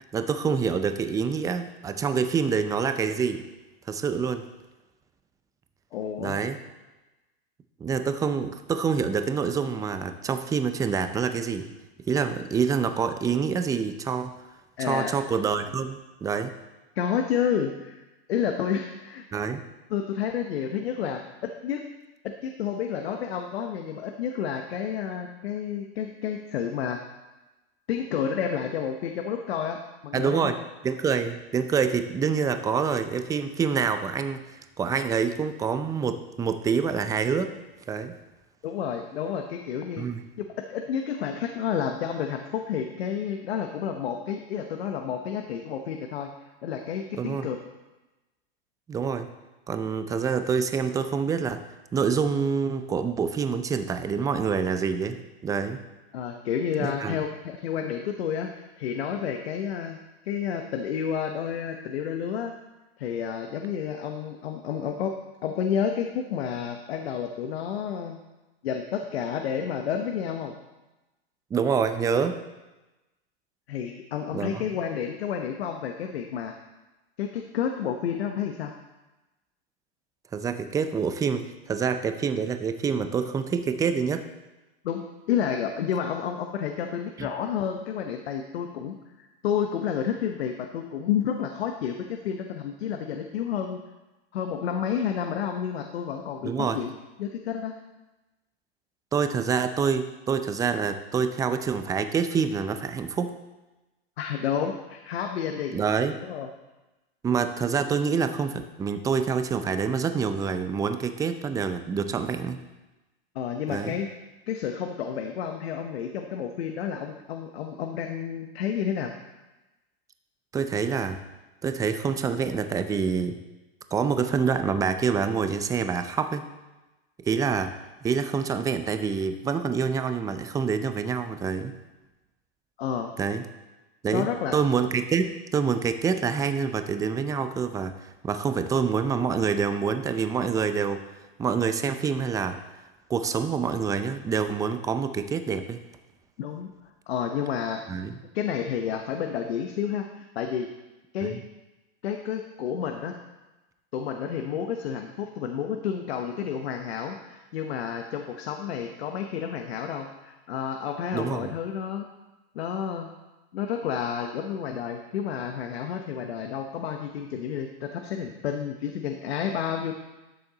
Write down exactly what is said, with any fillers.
Là tôi không hiểu được cái ý nghĩa ở trong cái phim đấy nó là cái gì, thật sự luôn. Ồ. Đấy, nên là tôi không tôi không hiểu được cái nội dung mà trong phim nó truyền đạt nó là cái gì. Ý là ý là nó có ý nghĩa gì cho cho cho À, cuộc đời không? Đấy, có chứ. Ý là tôi đấy, tôi tôi thấy nó nhiều. Thứ nhất là ít nhất ít nhất tôi không biết là đối với ông có không nha, nhưng mà ít nhất là cái à, cái cái cái sự mà tiếng cười nó đem lại cho bộ phim trong lúc coi á, mặc à dù đúng rồi, nó tiếng cười tiếng cười thì đương nhiên là có rồi. Cái phim phim nào của anh của anh ấy cũng có một một tí gọi là hài hước. Đấy. đúng rồi, đúng rồi, cái kiểu như, Ừ. nhưng ít ít nhất cái khoảnh khắc nó làm cho ông được hạnh phúc thì cái đó là cũng là một cái, ý là tôi nói là một cái giá trị của bộ phim này thôi, đó là cái cái Đúng tiếng rồi. cười. Đúng rồi. Còn thật ra là tôi xem tôi không biết là nội dung của bộ phim muốn truyền tải đến mọi người là gì đấy. Đấy. Ờ, kiểu như, Nên a, là theo theo theo quan điểm của tôi á, thì nói về cái, a, cái, a, tình yêu, a, đôi tình yêu đôi lứa á, thì, à, giống như ông ông ông ông có ông có nhớ cái khúc mà ban đầu là tụi nó dành tất cả để mà đến với nhau hông? đúng rồi, nhớ. Thì ông ông thấy Đó. cái quan điểm cái quan điểm của ông về cái việc mà cái cái kết của bộ phim đó ông thấy thì sao? Thật ra cái kết của bộ phim, thật ra cái phim đấy là cái phim mà tôi không thích cái kết duy nhất. Đúng, ý là nhưng mà ông ông ông có thể cho tôi biết rõ hơn cái quan điểm, tại vì tôi cũng tôi cũng là người thích phim Việt và tôi cũng rất là khó chịu với cái phim đó, thậm chí là bây giờ nó chiếu hơn hơn một năm mấy, hai năm rồi đó ông, nhưng mà tôi vẫn còn bị Đúng khó rồi. chịu với cái kết đó. Tôi thật ra tôi tôi thật ra là tôi theo cái trường phái kết phim là nó phải hạnh phúc. À, đúng, happy ending, Đấy. đúng rồi. Mà thật ra tôi nghĩ là không phải mình tôi theo cái trường phái đấy mà rất nhiều người muốn cái kết nó đều là được trọn vẹn ấy. Ờ, nhưng mà Đấy. cái cái sự không trọn vẹn của ông theo ông nghĩ trong cái bộ phim đó là ông ông ông ông đang thấy như thế nào? Tôi thấy là tôi thấy không trọn vẹn là tại vì có một cái phân đoạn mà bà kia bà ngồi trên xe bà khóc ấy. Ý là ý là không trọn vẹn tại vì vẫn còn yêu nhau nhưng mà lại không đến được với nhau. Đấy. Ờ, Đấy. nó Đấy, rất tôi là muốn cái kết tôi muốn cái kết là hai nhân vật để đến với nhau cơ, và và không phải tôi muốn mà mọi người đều muốn, tại vì mọi người đều mọi người xem phim hay là cuộc sống của mọi người nhá đều muốn có một cái kết đẹp ấy. đúng. Ờ, nhưng mà Đấy. cái này thì, à, phải bên đạo diễn xíu ha, tại vì Đấy. cái cái cái của mình á, tụi mình á thì muốn cái sự hạnh phúc, tụi mình muốn cái trưng cầu những cái điều hoàn hảo, nhưng mà trong cuộc sống này có mấy khi nó hoàn hảo đâu. Ờ, ông thấy Đúng hông? rồi. Mọi thứ nó nó nó rất là giống như ngoài đời, nếu mà hoàn hảo hết thì ngoài đời đâu có bao nhiêu chương trình giống như T Thắp Sáng Niềm Tin, Chuyển Sinh Nhân Ái, bao nhiêu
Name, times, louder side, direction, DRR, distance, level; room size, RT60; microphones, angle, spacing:
voice 1, 0.1-3.4 3.9-4.4 6.2-6.6 7.8-11.7 12.1-14.3 14.8-16.5 19.3-19.6 30.1-34.4 34.8-37.6 37.9-38.2 40.0-40.2 47.2-47.5 48.9-49.3 49.7-51.6 51.9-55.8 56.8-57.2 71.5-72.4 74.3-74.6 80.3-84.2 87.2-87.3 96.4-96.8 99.1-103.3 105.7-106.1 107.2-112.6 113.7-114.0 120.5-121.2 121.6-123.4 123.9-126.4 127.3-127.7 128.0-131.7 133.2-133.4 134.0-141.1 141.4-142.6 143.1-145.8 147.9-148.2 151.2-151.4 161.1-161.5, right 6 dB, 10° right, 9 dB, 0.5 m, -26 dB
voice 2, 5.9-6.4 14.8-15.2 17.0-18.0 18.3-19.3 19.9-21.8 22.2-27.0 27.9-30.5 38.6-40.1 40.6-46.3 46.6-47.6 56.1-60.0 60.2-62.5 63.0-65.2 65.4-68.2 68.6-70.5 73.7-76.5 77.2-78.7 84.8-93.8 94.3-96.9 97.2-97.7 104.2-105.8 106.2-106.5 113.3-114.1 114.5-119.1 132.8-133.1 134.1-134.6 146.4-146.7 147.1-147.8 148.3-150.7 151.1-151.4 152.0-153.1 153.9-162.1 162.5-163.1 163.5-169.9, left 8 dB, 70° left, 5 dB, 0.9 m, -30 dB
12.5 x 7.1 x 3.9 m, 1.1 s
hypercardioid pair, 125°, 32 cm